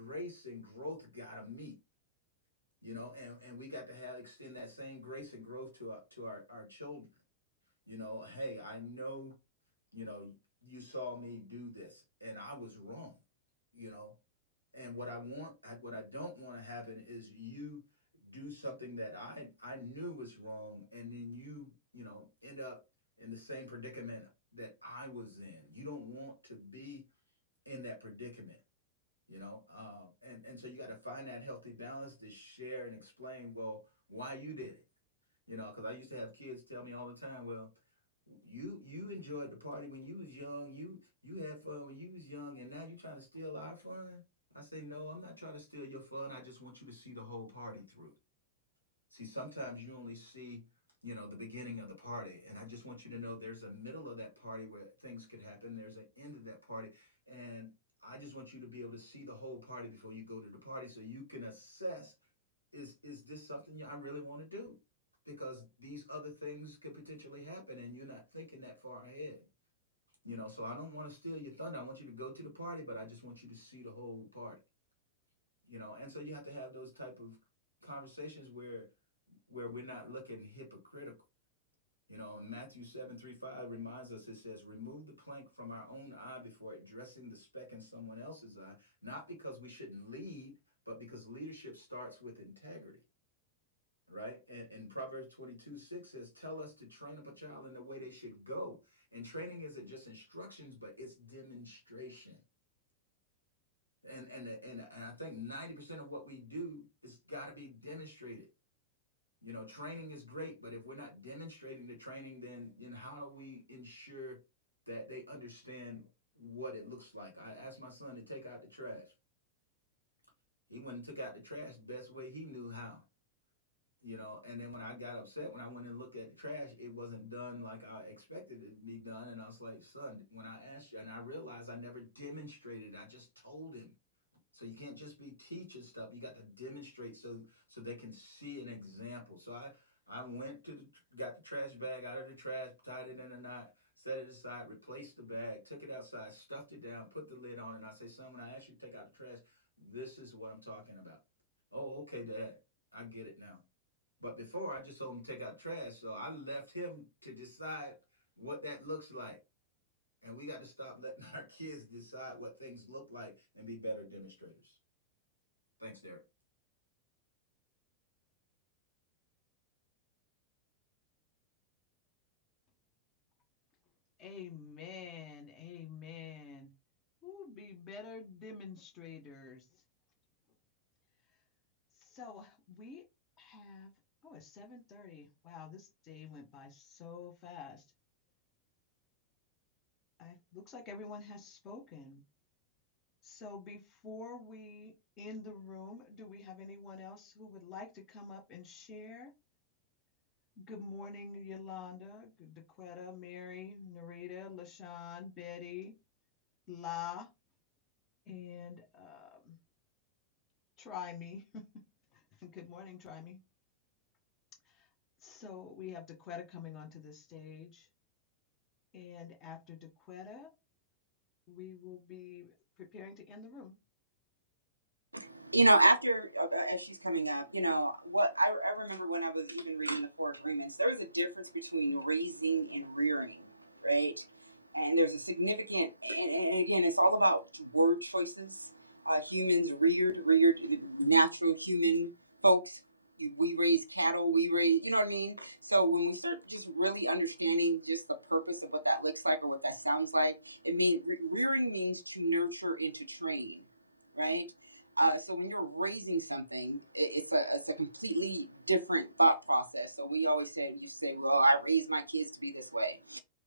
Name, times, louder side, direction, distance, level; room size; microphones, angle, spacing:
voice 1, 0.0-1.8 2.8-7.1 7.9-9.4 9.9-13.2 13.7-14.1 14.7-17.8 18.2-22.8 23.2-27.0 27.6-28.6 29.3-33.8 34.1-34.8 35.5-37.7 38.3-44.2 44.5-48.1 49.1-50.7 51.0-57.7 58.0-62.1 62.7-64.8 65.2-69.5 70.2-74.6 75.6-77.4 77.8-78.9 79.3-81.2 82.1-90.5 90.9-93.0 94.1-102.4 104.0-108.5 109.4-114.4 114.9-116.1 116.3-119.1 120.7-123.0 124.0-133.9 134.5-143.7 144.0-151.2 151.7-152.6 152.9-153.6 154.2-158.0 158.4-159.4 160.2-164.8 165.8-166.2, left 1 dB, 85° left, 1.3 m, -45 dB
voice 2, 174.2-176.7 177.2-179.7 182.0-183.0 183.4-183.9 184.2-187.8 190.2-192.2 193.2-199.3 200.7-205.9 206.7-207.3 208.3-209.6 210.8-211.6 212.1-213.4 214.7-214.9 215.2-217.9 218.9-220.5 221.5-223.8, left 6 dB, 35° left, 1.0 m, -47 dB
voice 3, 225.1-233.5 233.8-234.3 234.7-238.7 239.0-242.1 242.4-242.8 243.2-248.0 248.3-253.6 254.1-254.5 254.7-263.2, right 1 dB, 85° right, 0.4 m, -29 dB
4.6 x 2.3 x 2.9 m
figure-of-eight pair, 90°, 0 cm